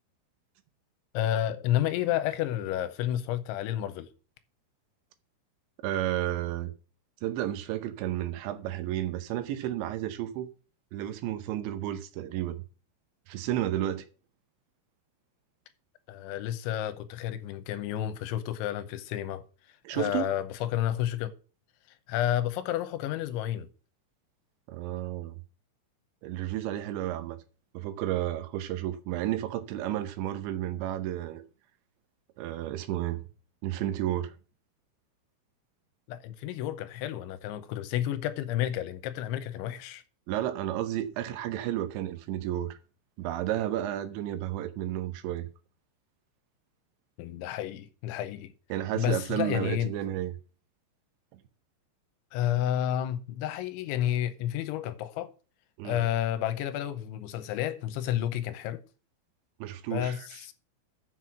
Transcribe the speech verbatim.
آه انما ايه بقى اخر آه، فيلم اتفرجت عليه المارفل؟ أه... تصدق مش فاكر، كان من حبة حلوين، بس أنا في فيلم عايز أشوفه اللي اسمه ثاندر بولز تقريبا، في السينما دلوقتي. آه لسه كنت خارج من كام يوم فشوفته فعلا في السينما. شفته؟ آه بفكر ان انا اخشه كم. آه بفكر اروحه كمان اسبوعين. آه. الريفيوز عليه حلوة أوي عامة. بفكر أخش أشوفه مع إني فقدت الأمل في مارفل من بعد أه... اسمه إيه؟ انفينيتي وور. لا، انفينيتي وور كان حلو. انا كان كنت مستنيك تقول كابتن امريكا لان كابتن امريكا كان وحش. لا لا، أنا قصدي آخر حاجة حلوة كان انفينيتي وور. بعدها بقى الدنيا بهوأت منهم شوية. ده حقيقي، ده حقيقي. يعني حاسس بس الأفلام لا ما يعني بقتش زي ايه. ما هي. آه ده حقيقي، يعني انفينيتي وور كان تحفه. مم. آه بعد كده بدأوا بالمسلسلات. مسلسل لوكي كان حلو. ما شفتوش. بس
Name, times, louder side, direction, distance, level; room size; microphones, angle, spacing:
voice 1, 1.1-4.1 16.1-19.4 19.9-21.3 22.1-23.7 36.1-40.0 47.2-48.5 48.9-49.9 52.3-55.3 55.8-58.8 59.9-60.5, left 11 dB, 80° left, 3.0 m, -30 dB
voice 2, 5.8-6.7 7.2-10.5 10.9-12.6 13.3-14.0 19.8-20.3 24.7-25.4 26.2-27.4 27.7-31.4 32.4-33.2 33.6-34.4 40.3-42.8 43.2-45.5 48.7-50.3 55.8-56.0 59.6-60.3, right 13 dB, 80° right, 2.9 m, -32 dB
7.5 x 6.2 x 7.4 m
omnidirectional pair, 5.6 m